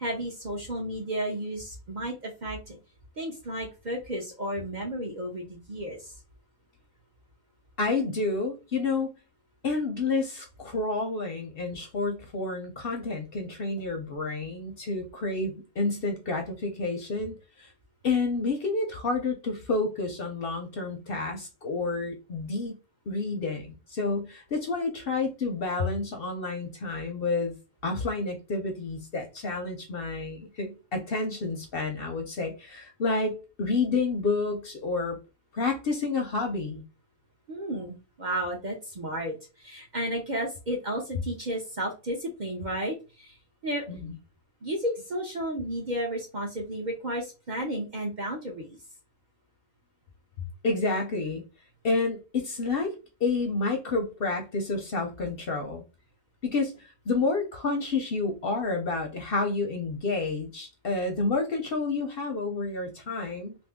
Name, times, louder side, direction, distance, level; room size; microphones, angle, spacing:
voice 1, 0.0-2.8 3.2-6.1 37.5-43.4 43.6-43.8 44.6-48.8, right 1 dB, 45° right, 0.7 m, -33 dB
voice 2, 7.8-9.1 9.6-17.7 18.0-22.7 23.1-27.5 27.8-35.2 35.5-36.8 43.9-44.1 50.6-51.4 51.8-55.8 56.4-63.5, left 3 dB, 55° left, 0.7 m, -29 dB
2.7 x 2.6 x 3.4 m
omnidirectional pair, 1.4 m